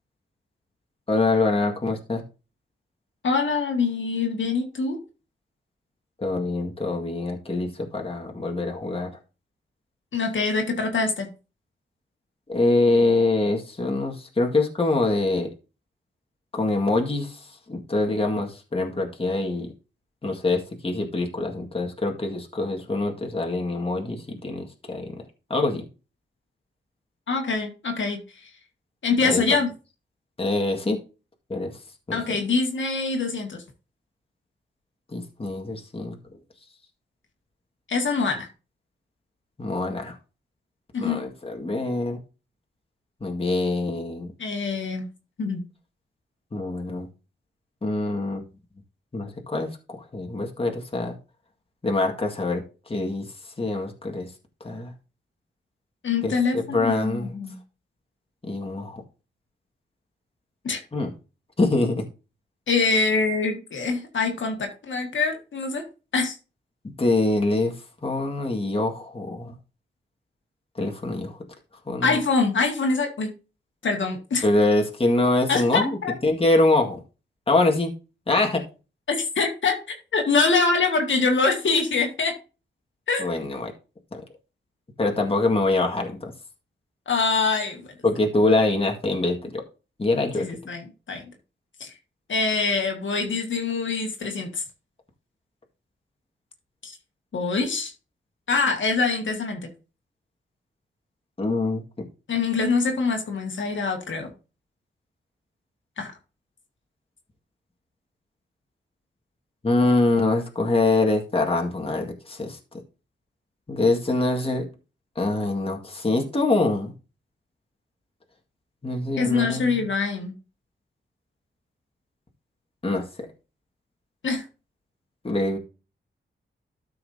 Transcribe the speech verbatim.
Hola, Luana, ¿cómo estás? Hola David, bien, ¿y tú? Todo bien, todo bien. Aquí listo para volver a jugar. Ok, ¿de qué trata este? Eh, eso no sé, creo que es como de con emojis. Entonces, digamos, por ejemplo, aquí hay, no sé, este que dice películas. Entonces, creo que si escoges uno, te salen emojis y tienes que adivinar. Algo así. Ok, ok. A Empiezo ver, yo. cuántos. Eh, sí, eres, no Ok, sé, Disney doscientos. Disney doscientos. Esa es Moana. Mona. Ujú. Vamos a ver. Muy bien. Eh, Bueno. Mm, no sé cuál escoger. Voy a escoger esa de marcas, a ver qué dice. Vamos a escoger esta. un Es de teléfono. brand y un ojo. Mm. Eh, ¿qué? Eye contact, ¿no? ¿Qué? No sé. Teléfono y ojo. Teléfono y ojo, teléfono. iPhone, iPhone, esa. Uy, perdón. Pero es que no es un ojo, que tiene que ver un ojo. Ah, bueno, sí. Ah, No le vale porque yo lo dije. bueno, bueno. Está bien. Pero tampoco me voy a bajar entonces. Ay, bueno, está Porque bien. tú la adivinaste en vez de yo. Y era yo Sí, el sí, que está tenía. bien, está bien. Eh, voy Disney Movies trescientos. Uy. Ah, es la de Intensamente. Mm, En inglés no sé cómo es, como Inside Out, creo. Ajá. Mm, voy a escoger esta random, a ver de qué es este. De este no sé. Ay, no, ¿qué es esto? No sé, Es Nursery rhyme. Rhyme. No sé. Ve-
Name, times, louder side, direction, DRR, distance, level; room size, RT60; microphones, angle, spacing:
voice 1, 1.1-2.2 6.2-9.1 12.5-15.5 16.5-17.4 17.7-19.7 20.2-25.2 25.5-25.8 29.2-29.4 30.4-31.0 31.5-31.7 32.1-32.2 35.1-36.2 39.6-40.1 41.0-42.2 43.2-44.3 46.5-47.1 47.8-48.4 49.1-51.1 51.8-52.6 52.9-53.3 53.6-54.3 54.6-54.9 56.2-57.3 58.5-59.0 60.9-61.1 61.6-62.0 67.0-67.7 68.0-69.5 70.8-71.4 71.9-72.2 74.4-77.0 77.5-77.9 78.3-78.6 83.2-83.7 84.1-84.2 85.0-86.3 88.0-89.6 90.0-90.5 101.4-101.8 109.6-112.6 113.7-114.6 115.2-116.9 118.8-119.9 122.8-123.0 125.2-125.6, left 2 dB, 25° left, 1 dB, 1.9 m, -24 dB
voice 2, 3.2-5.0 10.1-11.3 27.3-28.2 29.0-29.7 32.1-33.6 37.9-38.5 40.9-41.2 44.4-45.1 45.4-45.6 56.0-57.6 60.6-60.8 62.7-65.8 66.1-66.4 72.0-73.3 73.8-74.4 75.5-76.1 79.1-82.3 83.1-83.3 87.1-87.9 90.4-91.2 91.8-91.9 92.3-94.6 96.8-97.0 97.3-97.9 98.5-99.7 102.3-104.3 106.0-106.1 119.1-120.3 124.2-124.4, left 4 dB, 65° left, 3 dB, 1.9 m, -24 dB
12.5 x 5.8 x 2.8 m, 0.32 s
cardioid pair, 85°, 21 cm